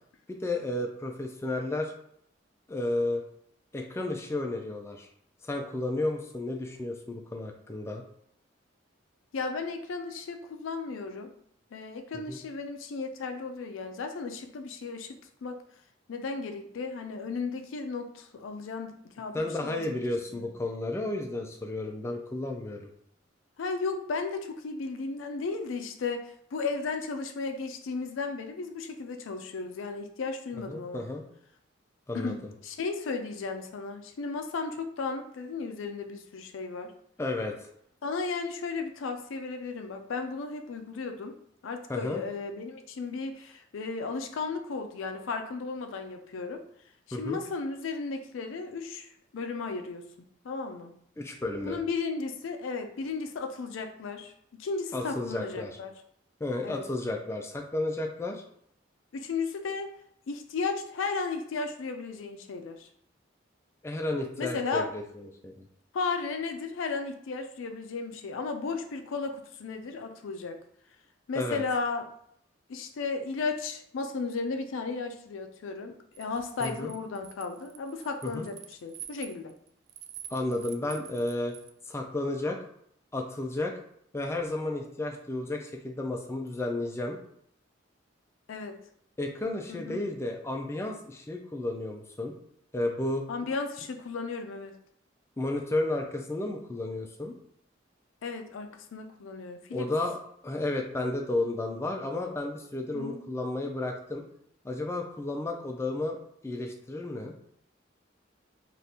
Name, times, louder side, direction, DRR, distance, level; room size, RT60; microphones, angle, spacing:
voice 1, 0.4-1.9 2.7-3.2 3.7-5.1 5.4-8.0 12.3-12.4 19.3-22.9 30.7-31.2 32.1-32.3 37.2-37.6 41.9-42.2 47.1-47.4 51.2-51.8 54.9-55.7 56.4-58.4 63.8-65.7 71.3-71.6 76.6-76.9 78.2-78.5 80.3-81.6 81.9-82.6 83.1-83.7 84.1-87.2 89.2-92.3 92.7-93.2 95.4-97.3 99.7-100.2 100.4-104.2 104.6-107.3, left 2 dB, 15° left, 2 dB, 0.3 m, -32 dB
voice 2, 9.3-11.3 11.7-15.6 16.1-20.0 20.3-20.5 23.6-31.1 32.1-36.9 38.0-41.4 41.6-46.6 47.1-50.0 50.4-50.9 51.6-54.3 54.6-55.9 56.6-56.8 59.1-59.9 60.3-62.9 64.4-64.9 65.9-70.6 71.3-72.1 72.7-79.5 88.5-88.8 89.7-90.0 93.3-94.8 98.2-99.9 102.9-103.2, left 4 dB, 90° left, 6 dB, 0.4 m, -35 dB
sound 1, 76.1-81.7, right 11 dB, 65° right, 0.3 m, -46 dB
3.4 x 2.4 x 2.8 m, 0.69 s
head